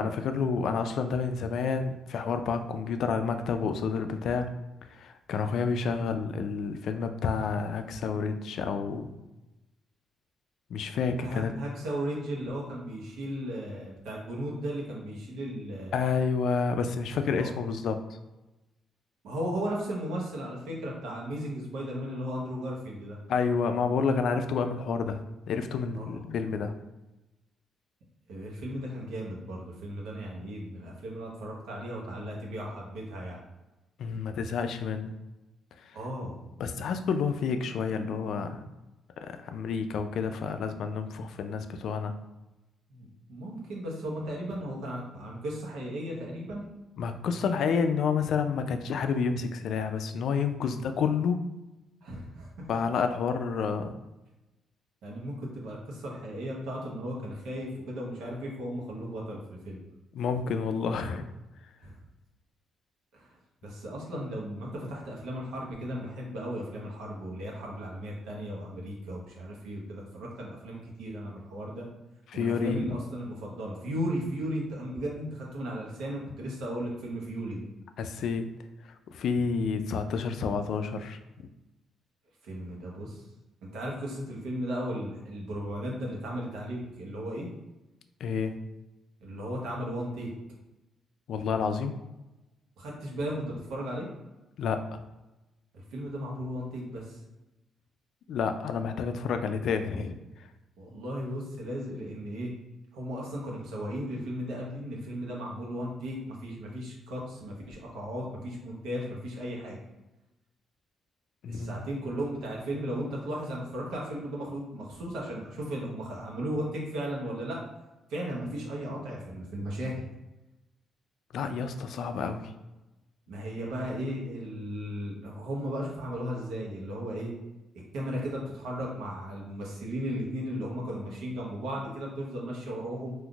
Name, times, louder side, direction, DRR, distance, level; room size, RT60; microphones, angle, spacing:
voice 1, 0.0-4.5 4.9-9.1 10.7-11.5 15.9-18.0 23.3-25.2 25.5-26.7 34.0-35.1 35.8-36.0 36.6-38.6 39.2-42.1 47.0-51.4 52.7-54.0 60.1-61.2 72.3-72.8 78.0-78.5 79.1-81.2 88.2-88.5 91.3-91.9 94.6-95.0 98.3-100.2 111.4-111.8 121.3-122.5, left 5 dB, 70° left, 8 dB, 0.3 m, -29 dB
voice 2, 11.2-15.9 17.3-17.5 19.2-23.2 25.9-26.4 28.3-33.4 35.9-36.5 42.9-46.6 52.0-52.7 55.0-59.4 59.6-59.8 61.8-62.0 63.1-63.3 63.6-71.9 72.3-77.7 82.4-83.2 83.7-87.5 89.2-90.3 92.8-94.1 95.7-97.2 100.8-102.5 102.9-109.8 111.5-117.6 118.1-120.0 123.3-127.3 127.9-133.1, equal, 85° right, -2 dB, 0.9 m, -36 dB
3.7 x 2.6 x 2.3 m, 1.0 s
cardioid pair, 90°, 0 cm